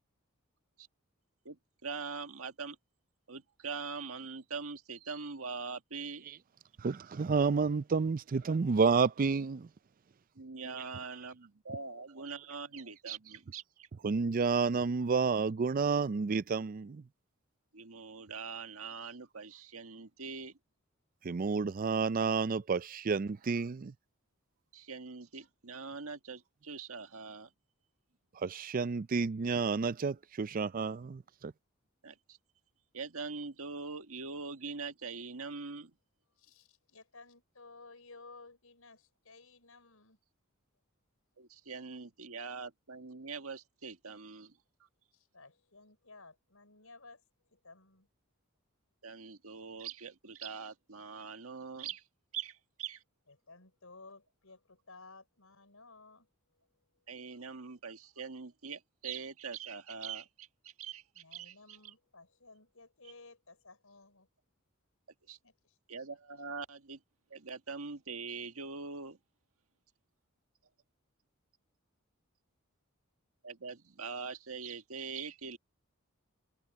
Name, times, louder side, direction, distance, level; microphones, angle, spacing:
voice 1, 1.8-2.8 3.3-6.2 10.3-13.9 17.7-20.5 24.7-27.5 32.0-32.4 32.9-35.9 41.4-44.5 49.0-52.0 52.3-53.0 57.1-61.8 65.3-65.4 65.9-67.0 67.3-69.2 73.4-75.6, right 5 dB, 80° right, 1.6 m, -43 dB
voice 2, 6.8-9.7 10.8-10.9 14.0-17.0 21.2-23.9 28.4-31.5, right 5 dB, 40° right, 0.4 m, -30 dB
voice 3, 36.4-40.2 45.1-47.2 47.5-48.1 53.3-56.3 61.1-64.3 65.3-65.7, left 3 dB, 75° left, 4.9 m, -56 dB
head